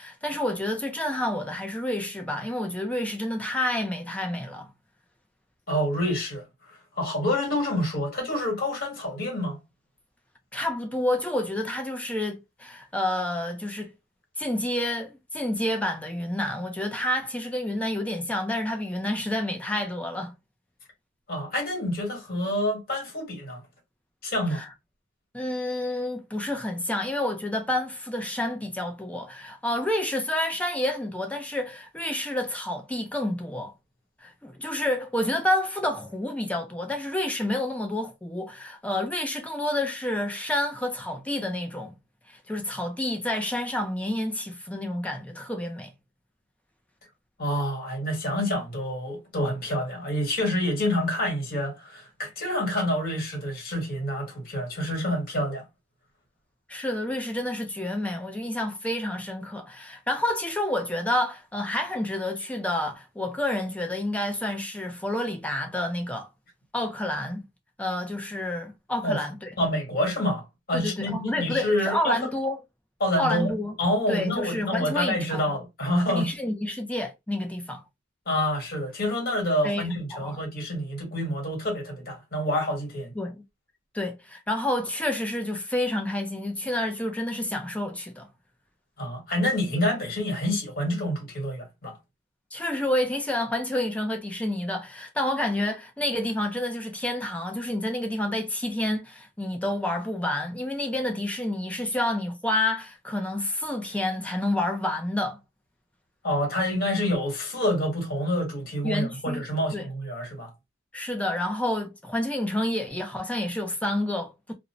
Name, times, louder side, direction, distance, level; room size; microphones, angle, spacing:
voice 1, 0.0-4.7 10.5-13.9 14.4-20.3 24.5-24.7 25.3-33.7 34.2-41.9 42.3-45.9 56.7-66.3 66.7-67.4 67.8-69.5 70.7-72.6 73.2-73.7 74.1-75.5 76.2-77.8 79.6-80.4 83.1-83.4 83.9-88.3 92.5-105.4 108.8-109.4 109.7-109.9 110.9-114.5, left 1 dB, 5° left, 0.4 m, -29 dB
voice 2, 5.7-6.4 6.7-9.6 21.3-23.6 24.2-24.6 47.4-55.6 69.0-69.2 69.6-72.2 73.0-76.3 78.3-83.1 89.0-91.9 106.2-110.5, left 1 dB, 45° left, 1.3 m, -27 dB
2.5 x 2.1 x 2.8 m
head